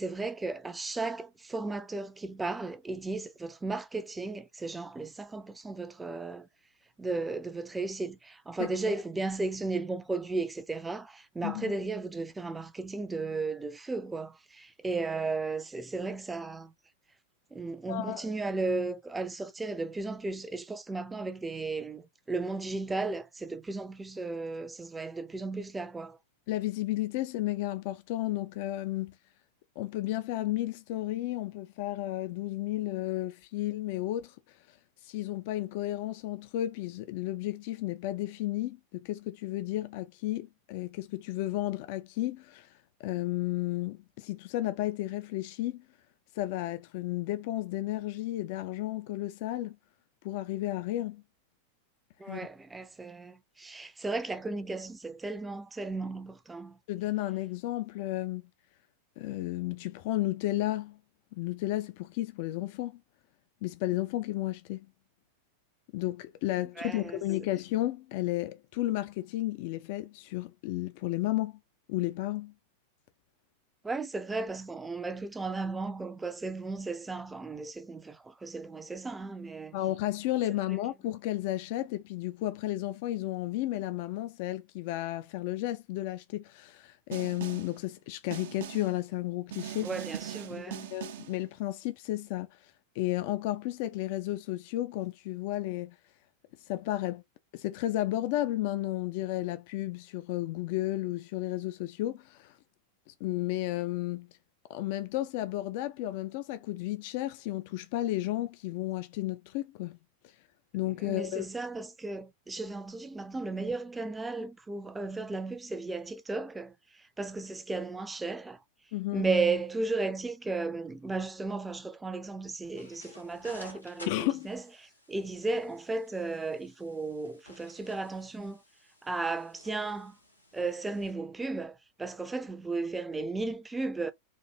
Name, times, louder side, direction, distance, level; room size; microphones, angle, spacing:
voice 1, 0.0-6.5 7.0-16.7 17.5-26.2 52.2-56.8 66.8-67.2 73.8-79.8 80.7-80.8 89.8-90.9 111.0-118.6 119.1-128.6 129.0-130.2 130.5-134.1, right 3 dB, 10° right, 0.6 m, -35 dB
voice 2, 17.9-18.2 26.5-29.1 29.8-34.4 35.0-42.7 43.0-45.8 46.4-49.8 50.2-51.2 52.3-52.4 56.9-58.5 59.2-61.0 61.3-63.0 63.6-64.9 65.9-71.6 71.9-72.5 79.7-89.9 90.5-90.6 90.9-92.5 93.0-96.0 96.7-97.2 97.5-102.5 103.1-104.3 104.7-110.0 110.7-111.5 118.9-119.2 124.1-124.5, left 15 dB, 50° left, 0.5 m, -33 dB
Snare drum, 87.1-87.8 88.3-89.0 89.5-91.4, right 10 dB, 55° right, 0.6 m, -41 dB
sound 1, 122.8-131.1, left 1 dB, 85° left, 1.1 m, -54 dB
4.2 x 2.6 x 2.8 m
figure-of-eight pair, 90°, 0 cm